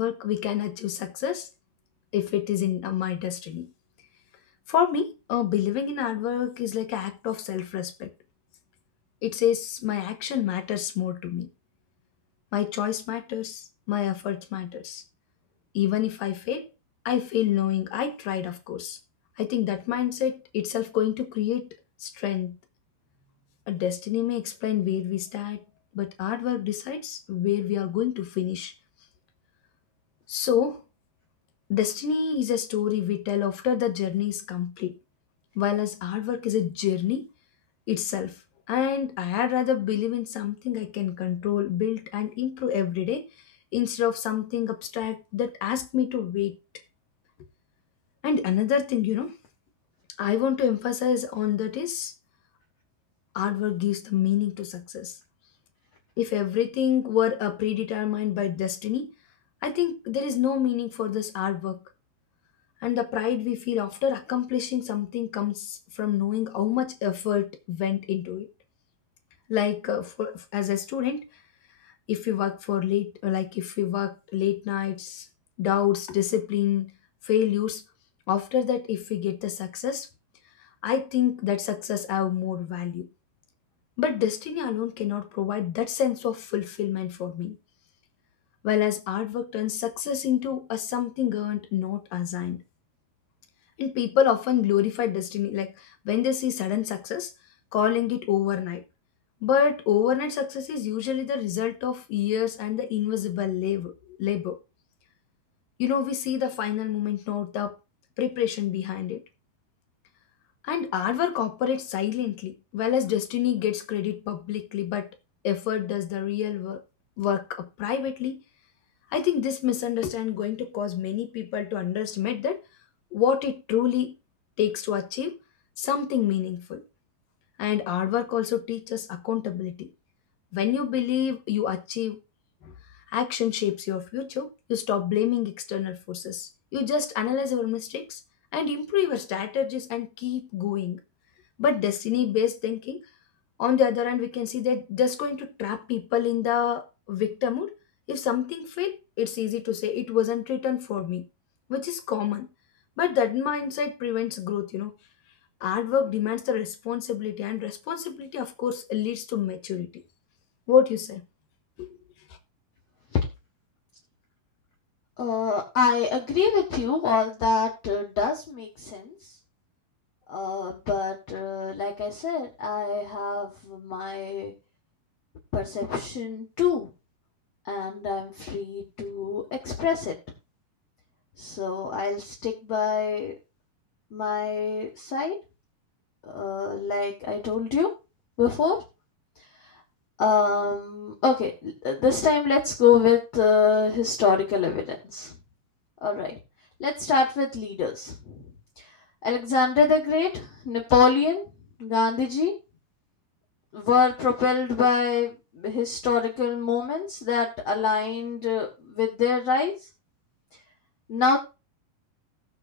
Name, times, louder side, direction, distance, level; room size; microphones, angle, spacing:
voice 1, 0.0-1.5 2.1-3.7 4.7-8.1 9.2-11.5 12.5-15.0 15.7-16.7 17.1-19.0 19.4-21.7 22.0-22.6 23.7-25.6 25.9-28.7 30.3-30.8 31.7-35.0 35.6-37.3 37.9-38.3 38.7-43.3 43.7-46.6 48.2-49.4 50.2-52.1 53.3-55.2 56.2-59.1 59.6-61.8 62.8-68.5 69.5-71.3 72.1-75.3 75.6-76.9 77.3-77.8 78.3-80.1 80.8-83.1 84.0-87.6 88.6-92.6 93.8-97.3 97.7-98.8 99.4-103.9 104.2-104.6 105.8-107.7 108.2-109.2 110.6-115.1 115.4-116.8 117.2-118.4 119.1-122.6 123.1-124.2 124.6-125.4 125.8-126.8 127.6-129.9 130.5-132.2 132.6-132.7 133.1-138.2 138.5-141.0 141.6-143.0 143.6-147.7 148.1-151.3 151.7-152.5 153.0-154.9 155.6-160.0 160.7-161.2 161.8-161.9, left 10 dB, 70° left, 2.8 m, -27 dB
voice 2, 165.2-169.2 170.3-174.5 175.5-176.9 177.7-180.1 181.4-183.3 184.1-185.4 186.3-187.9 188.4-188.8 190.2-195.3 196.0-196.4 196.8-198.4 199.2-201.4 201.8-202.5 203.7-209.7 211.1-211.4, left 6 dB, 50° left, 2.1 m, -25 dB
19.5 x 7.0 x 2.5 m
omnidirectional pair, 4.5 m